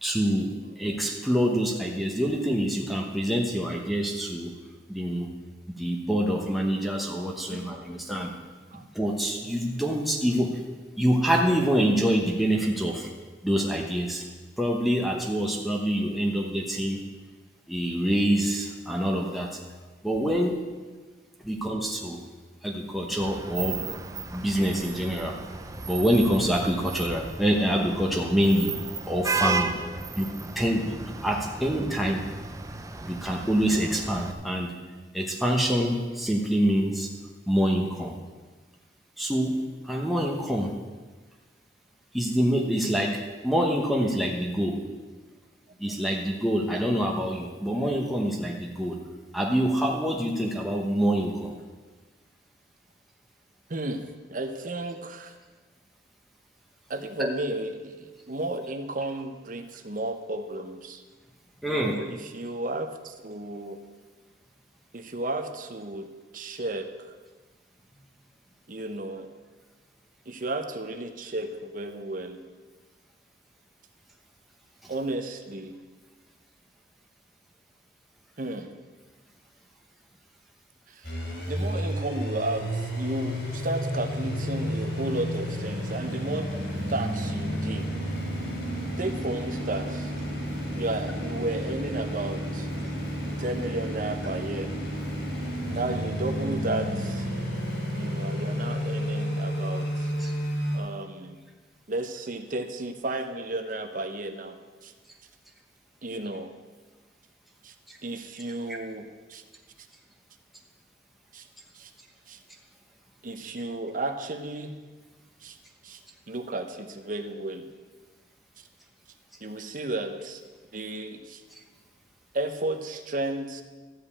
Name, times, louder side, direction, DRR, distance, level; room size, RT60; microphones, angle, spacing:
voice 1, 0.0-4.5 4.9-5.3 5.8-8.3 8.7-10.6 11.0-13.1 13.4-14.2 14.6-17.0 17.7-19.6 20.0-20.6 21.4-22.2 22.6-23.9 24.3-25.4 25.9-28.7 29.1-29.7 30.2-30.3 30.6-32.2 33.1-34.7 35.1-37.1 37.5-38.2 39.2-39.6 39.8-40.7 42.1-44.8 45.8-49.0 49.3-51.5 57.2-57.3 61.6-62.0 100.2-100.3 107.9-108.0 108.6-108.8, equal, ahead, -1 dB, 1.0 m, -26 dB
Vehicle horn car horn honking / Traffic noise roadway noise, 23.2-34.3, right 4 dB, 20° right, 0.5 m, -35 dB
voice 2, 53.7-55.3 56.9-61.0 61.7-63.8 64.9-67.2 68.7-69.3 70.3-72.4 74.9-75.8 78.4-78.7 80.9-81.2 81.5-86.5 86.9-87.9 89.0-90.1 90.7-92.7 93.4-94.7 95.7-97.3 97.9-100.1 100.7-101.4 101.9-104.9 106.0-106.5 107.6-107.7 108.0-109.4 111.3-111.5 111.7-111.9 112.3-112.4 113.2-114.7 115.4-115.6 115.8-116.0 116.3-117.7 118.6-118.7 119.4-120.4 120.7-121.4 122.3-123.6, right 2 dB, 50° right, 7 dB, 0.9 m, -33 dB
sound 1, 81.0-100.8, equal, 75° left, 3.9 m, -31 dB
13.0 x 5.2 x 8.5 m, 1.3 s
head